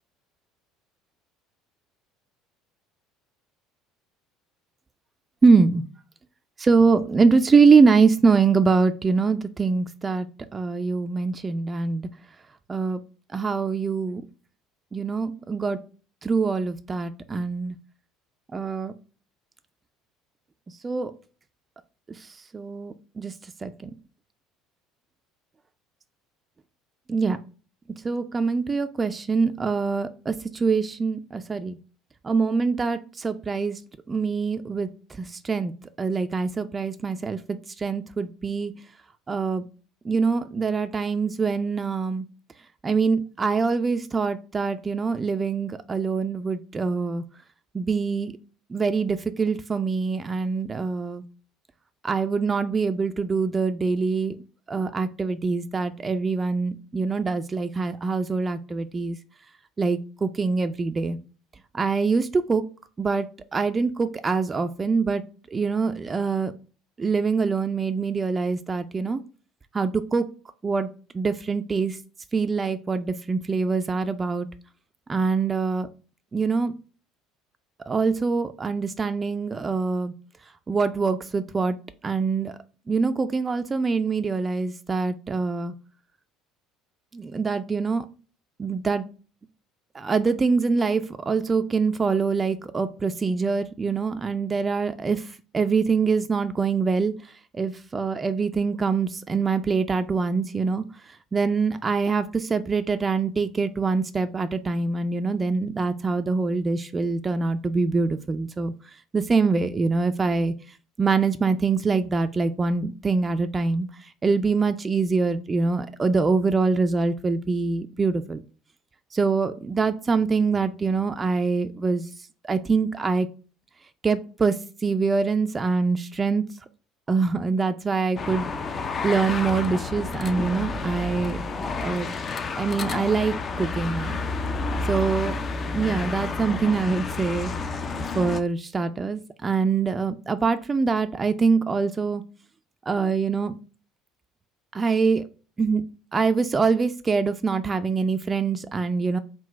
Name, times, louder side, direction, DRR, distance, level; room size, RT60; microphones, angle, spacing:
voice 1, 5.4-5.8 6.6-10.3 10.5-12.1 12.7-13.0 13.3-14.2 14.9-15.8 16.2-17.7 18.5-18.9 20.8-21.1 22.1-23.3 23.6-23.9 27.1-27.4 27.9-31.8 32.2-33.8 34.1-34.9 35.2-35.7 36.0-38.7 39.3-39.7 40.0-42.3 42.8-47.2 47.7-48.3 48.7-51.2 52.0-54.4 54.7-59.2 59.8-61.2 61.7-62.7 63.0-63.3 63.5-65.2 65.5-66.5 67.0-69.2 69.7-70.3 70.6-72.0 72.3-74.5 75.1-75.9 76.3-76.7 77.9-80.1 80.7-81.8 82.0-82.5 82.9-85.7 87.1-88.1 88.6-89.1 89.9-97.1 97.5-108.7 109.1-110.5 111.0-118.4 119.1-122.1 122.4-123.3 124.0-126.5 127.1-131.4 131.8-132.1 132.6-134.1 134.9-135.4 135.7-142.2 142.9-143.5 144.7-145.3 145.6-149.2, right 4 dB, 25° right, 8 dB, 0.3 m, -24 dB
sound 1, 128.2-138.4, left 4 dB, 35° left, 0.5 m, -30 dB
3.8 x 2.3 x 4.4 m, 0.37 s
hypercardioid pair, 65°, 0 cm